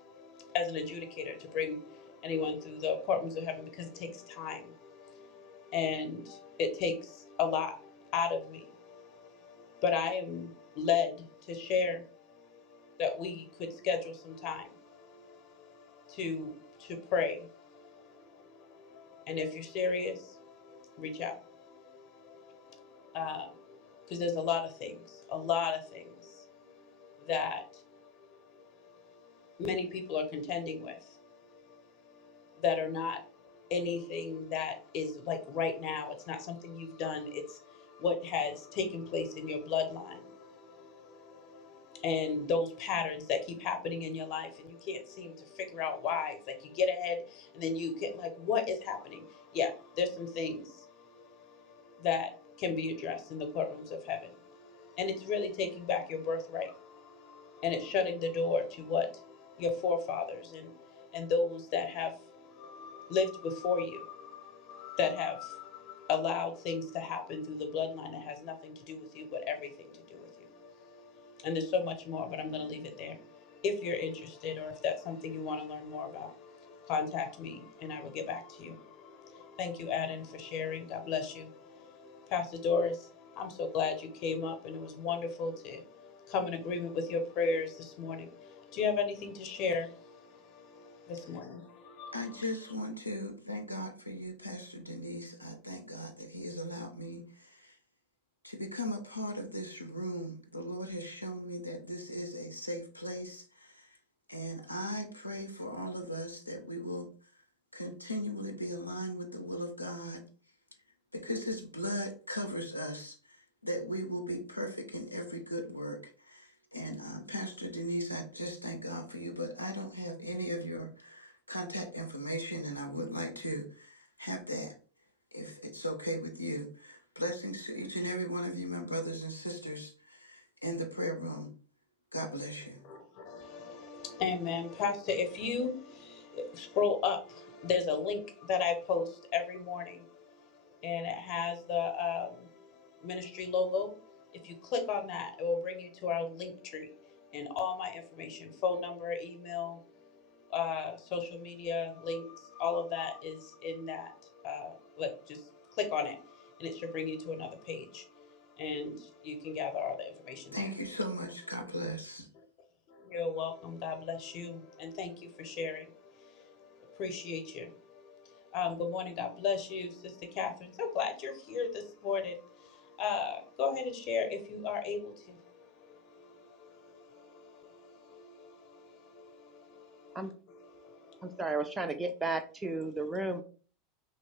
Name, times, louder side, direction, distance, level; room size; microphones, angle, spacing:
voice 1, 0.0-92.2 132.9-160.6 162.9-181.4, left 5 dB, 45° left, 0.7 m, -35 dB
voice 2, 92.1-97.8 98.4-103.9 104.3-107.1 107.7-110.2 111.1-124.7 125.3-131.5 132.1-132.8 160.5-162.3, equal, 90° left, 0.4 m, -38 dB
voice 3, 181.2-183.4, right 2 dB, 15° right, 0.4 m, -33 dB
2.9 x 2.8 x 3.1 m
figure-of-eight pair, 80°, 0 cm